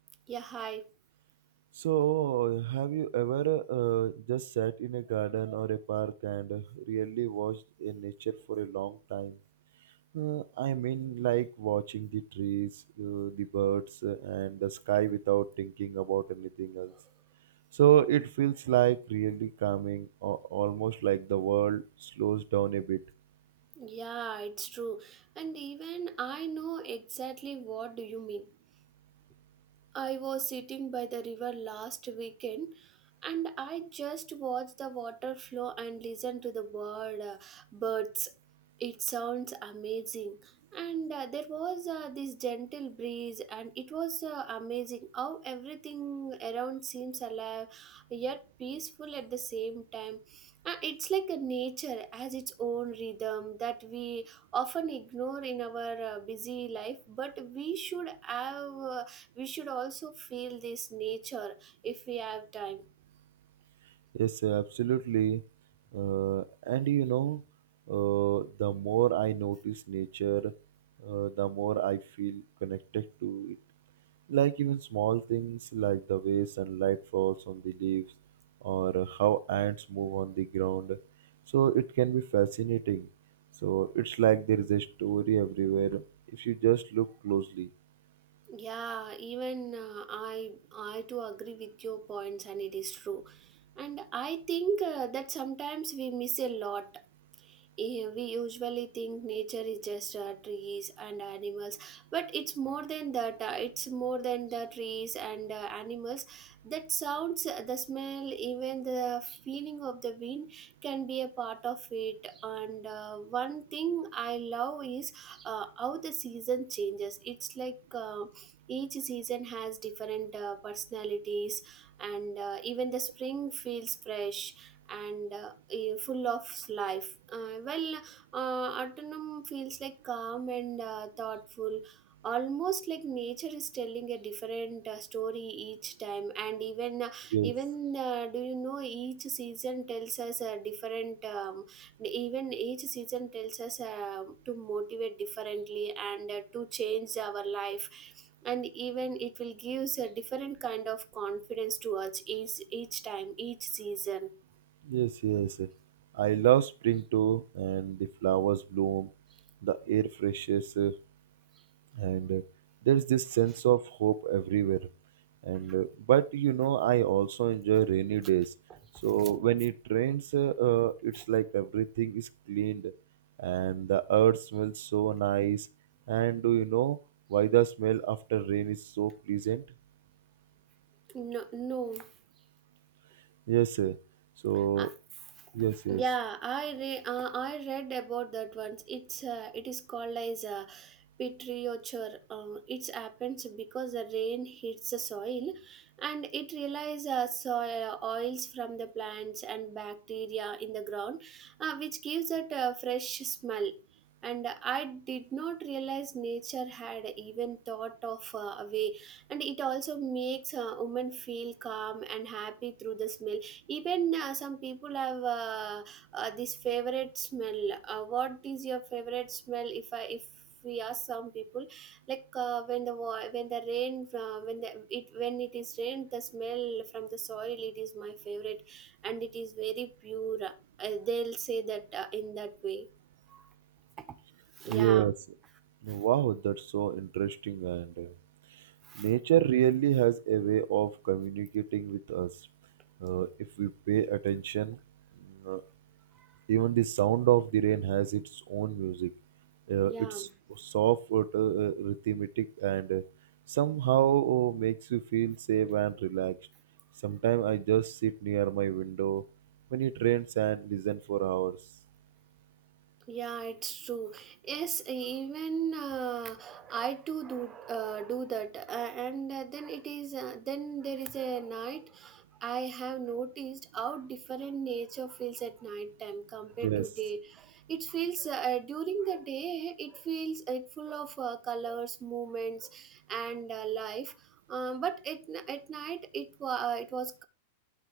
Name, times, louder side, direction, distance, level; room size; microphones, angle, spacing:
voice 1, 0.3-0.9 23.8-28.5 29.9-32.9 33.2-38.3 38.8-62.8 88.5-93.5 93.8-97.0 97.5-154.3 181.1-182.1 184.8-184.9 185.9-203.8 204.2-220.2 220.6-232.9 233.3-233.5 234.0-234.2 234.6-235.1 238.8-239.1 249.8-250.3 263.1-284.1 284.5-287.2, right 7 dB, 20° right, 1.1 m, -36 dB
voice 2, 1.8-8.1 8.5-9.3 10.1-12.7 13.0-16.9 17.7-23.0 64.1-65.4 65.9-67.4 67.9-70.5 71.0-73.6 74.3-78.0 78.6-81.0 81.5-83.1 83.6-86.0 86.3-87.7 137.3-137.5 154.9-155.7 156.1-159.1 159.6-160.9 162.0-162.4 162.9-164.8 165.4-168.5 169.0-172.9 173.4-175.7 176.1-177.0 177.3-179.6 183.5-183.9 184.4-184.9 185.5-186.0 234.7-235.1 235.8-238.1 239.0-242.3 243.0-243.3 243.6-244.8 245.4-245.6 246.5-249.1 249.7-250.3 250.6-253.0 253.5-256.4 257.0-259.2 259.7-261.6 276.6-276.8, right 12 dB, 70° right, 0.6 m, -28 dB
12.0 x 4.5 x 4.8 m
supercardioid pair, 150°, 0 cm